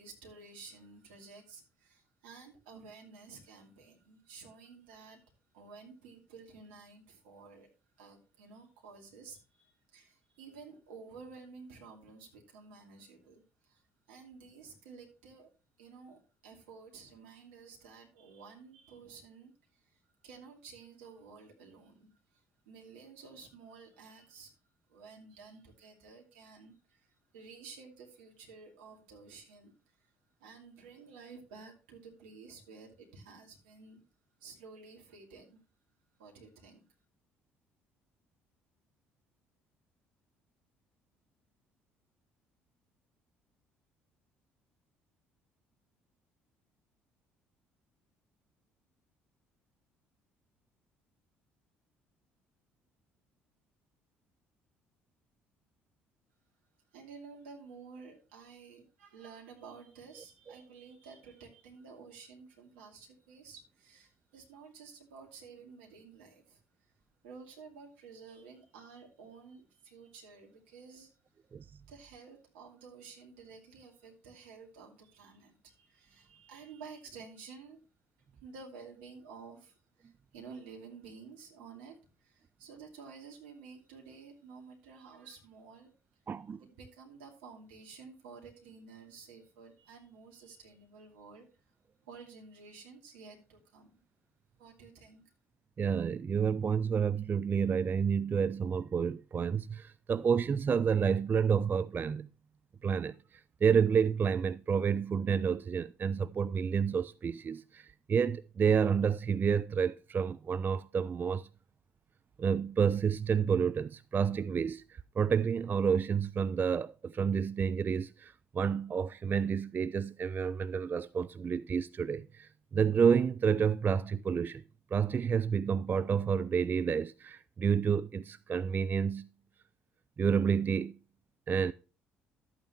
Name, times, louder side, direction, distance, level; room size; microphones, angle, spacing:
voice 1, 0.0-7.7 8.0-15.5 15.8-24.5 24.9-30.1 30.4-34.0 34.4-35.6 36.2-36.8 56.9-66.9 67.2-71.1 71.9-77.8 78.4-85.9 86.6-91.5 92.0-93.9 94.6-95.3, right 5 dB, 75° right, 2.6 m, -52 dB
voice 2, 86.3-86.6 95.8-102.3 102.8-111.5 112.4-124.6 124.9-129.3 130.2-131.0 131.5-131.7, right 6 dB, 30° right, 0.4 m, -29 dB
12.0 x 8.7 x 3.0 m
figure-of-eight pair, 55°, 6 cm